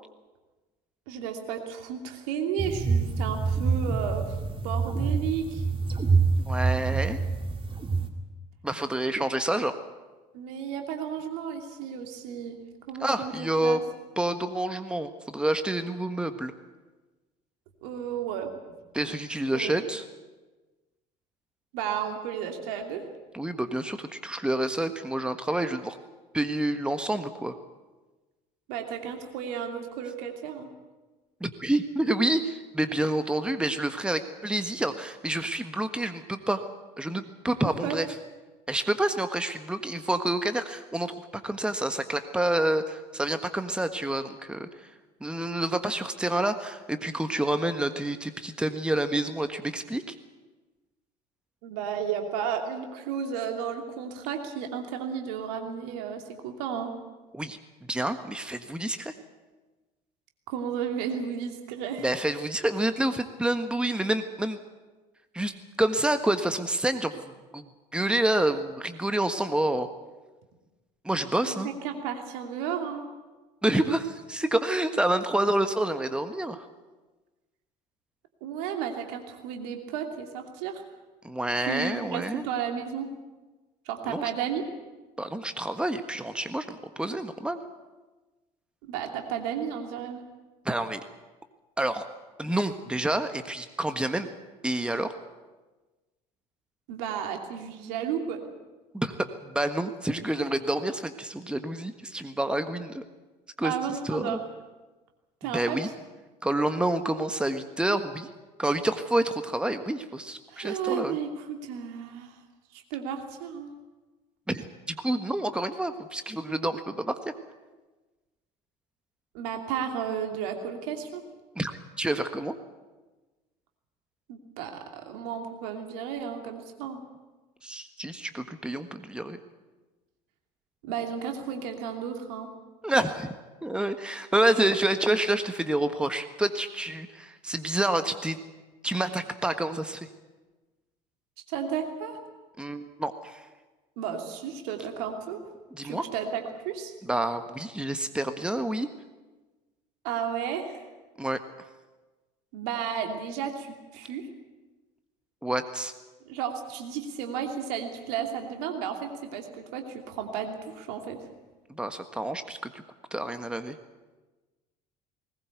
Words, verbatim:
Je laisse pas tout traîner, je suis juste un peu euh, bordélique. Ouais. Bah faudrait changer ça, genre. Mais il n'y a pas de rangement ici aussi. Comment Ah, il y a pas de rangement. Faudrait acheter des nouveaux meubles. Euh, ouais. Et c'est qui qui les achète? Bah, on peut les acheter à deux. Oui, bah bien sûr, toi tu touches le R S A et puis moi j'ai un travail, je vais devoir payer l'ensemble, quoi. Bah, t'as qu'à trouver un autre colocataire. Oui, oui, mais bien entendu, mais je le ferai avec plaisir. Mais je suis bloqué, je ne peux pas. Je ne peux pas, bon bref. Je peux pas, sinon après je suis bloqué, il faut un colocataire. On n'en trouve pas comme ça, ça, ça claque pas, euh, ça vient pas comme ça, tu vois, donc euh, ne, ne- ne va pas sur ce terrain-là. Et puis quand tu ramènes là tes, tes petites amies à la maison, là tu m'expliques? Bah, il n'y a pas une clause euh, dans le contrat qui interdit de ramener euh, ses copains. hein. Oui, bien, mais faites-vous discret. Comment ça faites-vous discret? Bah faites-vous discret, vous êtes là, vous faites plein de bruit, mais même, même juste comme ça, quoi, de façon saine, genre vous gueulez là, vous rigolez ensemble. Oh. Moi je bosse, hein. T'as qu'à partir dehors. hein. C'est quand c'est à vingt-trois heures le soir, j'aimerais dormir. Ouais, bah t'as qu'à trouver des potes et sortir. Ouais, Tu restes tout le ouais. temps à la maison. Genre, t'as Non, pas je... d'amis? bah non, je travaille et puis je rentre chez moi, je vais me reposer, normal. Bah, t'as pas d'amis, on dirait. Bah non, mais. Alors, non, déjà, et puis quand bien même. Et alors? Bah, t'es juste jaloux, quoi. Bah non, c'est juste que j'aimerais dormir, c'est pas une question de jalousie. Qu'est-ce que tu me baragouines là? C'est quoi Ah, cette avant de histoire? t'endormir. T'es un Bah oui, pote? quand le lendemain on commence à huit heures, oui. Quand à huit heures faut être au travail, oui, il faut se coucher à ce temps-là. Ouais, oui. mais écoute, euh, tu peux partir. hein. Du coup, non, encore une fois, puisqu'il faut que je dorme, je peux pas partir. Bah, part euh, de la colocation. Tu vas faire comment? Bah, moi, on peut pas me virer hein, comme ça. hein. Si, si tu peux plus payer, on peut te virer. Bah, ils ont qu'à trouver quelqu'un d'autre. hein. Ah ouais, ouais, c'est- tu vois, tu vois, je suis là, je te fais des reproches. Toi, tu, tu... c'est bizarre, là, tu t'es, tu m'attaques pas, comment ça se fait? Je t'attaque pas? Hmm, non, Bah, si, je t'attaque un peu. Tu veux que dis-moi. je t'attaque plus? Bah oui, j'espère bien, oui. Ah ouais? Ouais. Bah, déjà, tu pues. What? Genre, tu dis que c'est moi qui salis toute la salle de bain, mais en fait, c'est parce que toi, tu prends pas de douche, en fait. Bah ça t'arrange puisque du coup t'as rien à laver.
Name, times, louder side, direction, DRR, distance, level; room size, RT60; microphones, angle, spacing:
voice 1, 1.1-4.4 4.6-5.6 10.3-12.6 12.9-13.8 17.8-18.5 19.5-19.8 21.7-23.0 28.7-30.7 37.6-38.0 51.6-56.9 60.5-62.1 71.4-73.1 78.4-80.8 81.6-83.1 83.9-84.6 88.9-90.2 96.9-98.4 103.6-104.4 105.4-105.8 110.5-112.4 112.7-113.7 119.3-121.2 124.3-127.0 130.8-132.5 141.5-142.2 144.0-145.4 145.8-146.9 150.0-150.8 152.5-154.3 156.2-161.2, right 8 dB, 65° right, 4 dB, 2.8 m, -33 dB
sound 1, 2.6-8.1, right 4 dB, 25° right, 2.5 m, -26 dB
voice 2, 6.5-7.2 8.6-9.7 13.0-13.8 14.2-16.5 18.9-20.0 23.3-26.0 26.3-27.6 31.4-36.6 37.0-38.1 38.7-44.9 45.2-50.1 57.3-57.6 57.9-59.1 62.0-64.6 65.3-65.5 65.8-69.9 71.0-71.7 73.6-76.7 81.2-82.4 84.1-84.3 85.2-87.6 90.6-91.0 91.8-92.0 92.4-94.3 94.6-95.1 98.9-99.1 99.4-103.0 103.6-103.7 104.0-104.4 105.5-105.9 106.4-108.3 108.6-111.2 114.5-114.6 114.9-117.2 121.5-122.5 127.6-129.4 132.8-133.3 133.6-138.4 138.8-140.1 142.6-143.4 145.7-146.0 147.1-148.9 151.2-151.4 155.4-155.9 161.7-162.8 163.1-163.8, right 1 dB, 5° right, 9 dB, 1.5 m, -28 dB
20.0 x 19.5 x 8.1 m, 1.2 s
figure-of-eight pair, 65°, 21 cm